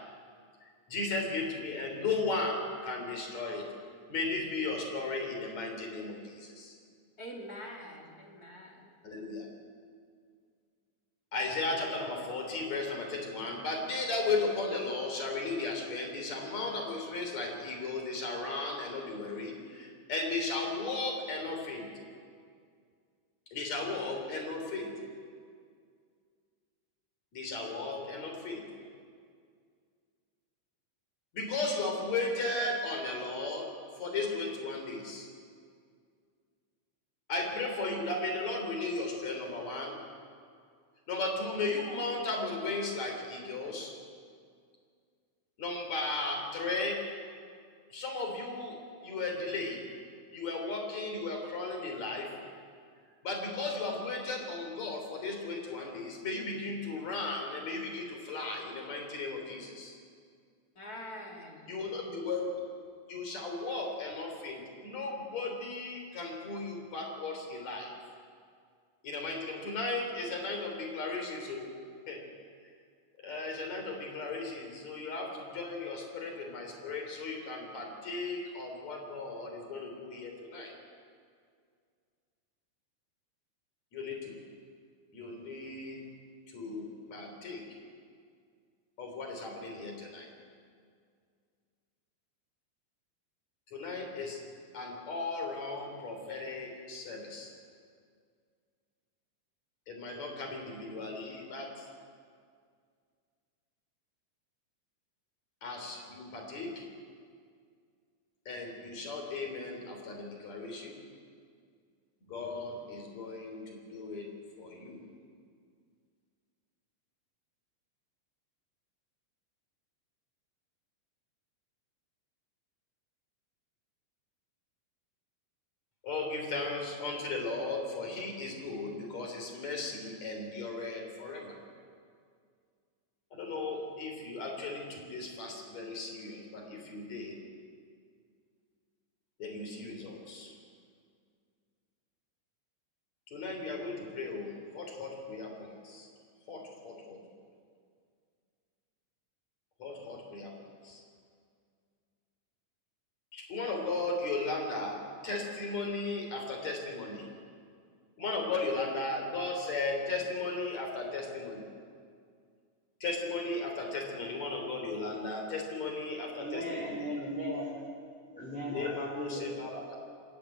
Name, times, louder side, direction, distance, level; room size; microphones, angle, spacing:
voice 1, 0.9-3.7 4.1-6.8 9.0-9.5 11.3-21.9 23.5-24.9 27.3-28.6 31.3-33.7 34.0-35.3 37.3-40.0 41.1-44.0 45.6-47.0 47.9-48.8 49.0-49.8 50.3-52.3 53.2-60.0 61.7-62.5 63.1-68.0 69.0-71.7 72.1-72.2 73.2-80.7 83.9-84.4 85.1-86.0 86.5-87.6 89.0-90.3 93.7-94.4 94.7-97.5 99.9-101.9 105.6-106.9 108.5-111.0 112.3-114.3 114.6-115.0 126.0-131.6 133.3-137.4 139.4-140.6 143.3-146.1 146.5-147.2 149.8-151.0 153.3-157.3 158.2-161.7 163.0-167.0 168.7-170.0, left 3 dB, 60° left, 4.5 m, -36 dB
voice 2, 7.2-8.9 60.7-62.0, equal, 30° left, 2.9 m, -45 dB
voice 3, 166.3-167.7 168.3-169.5, equal, ahead, 3.9 m, -37 dB
25.5 x 13.0 x 9.5 m
omnidirectional pair, 3.6 m